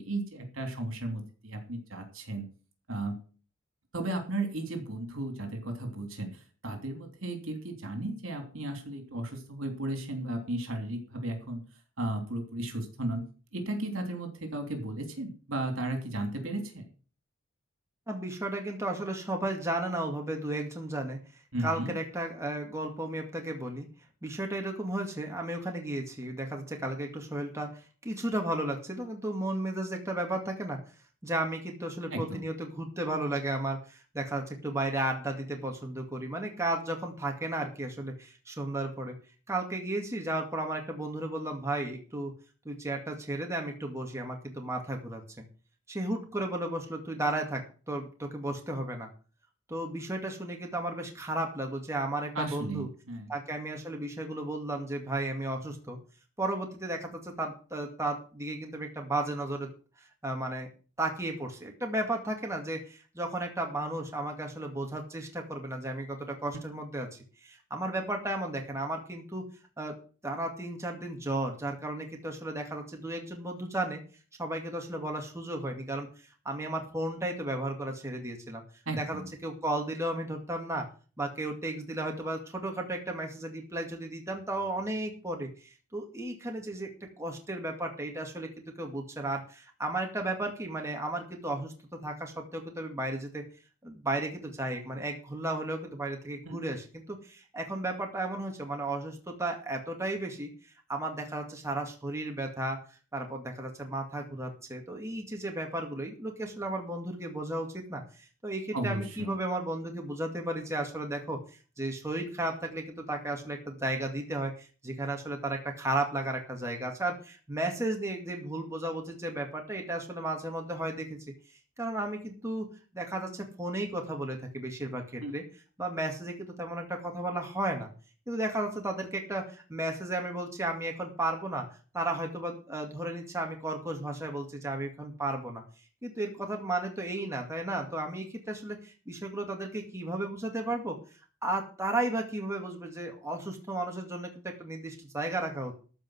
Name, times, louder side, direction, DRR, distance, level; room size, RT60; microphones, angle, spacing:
voice 1, 0.0-2.5 2.9-3.2 3.9-11.6 12.0-13.2 13.5-16.8 21.5-21.9 32.1-32.4 52.3-53.3 78.9-79.3 96.4-96.6 108.7-109.4 125.2-125.3, right 1 dB, 70° right, 5 dB, 3.1 m, -35 dB
voice 2, 18.1-21.2 21.6-23.9 24.2-30.8 31.2-39.2 39.5-42.3 42.6-45.2 45.9-49.1 49.7-52.9 53.3-56.0 56.4-59.7 60.2-60.7 61.0-69.5 69.8-69.9 70.2-74.0 74.4-76.1 76.4-78.6 79.0-80.9 81.2-86.9 87.2-91.7 92.0-93.4 93.8-111.4 111.8-121.2 121.8-122.7 122.9-125.4 125.8-127.9 128.3-131.7 131.9-135.6 136.0-141.0 141.4-145.7, right 1 dB, 15° right, 2 dB, 2.1 m, -34 dB
14.0 x 5.2 x 7.9 m, 0.38 s
head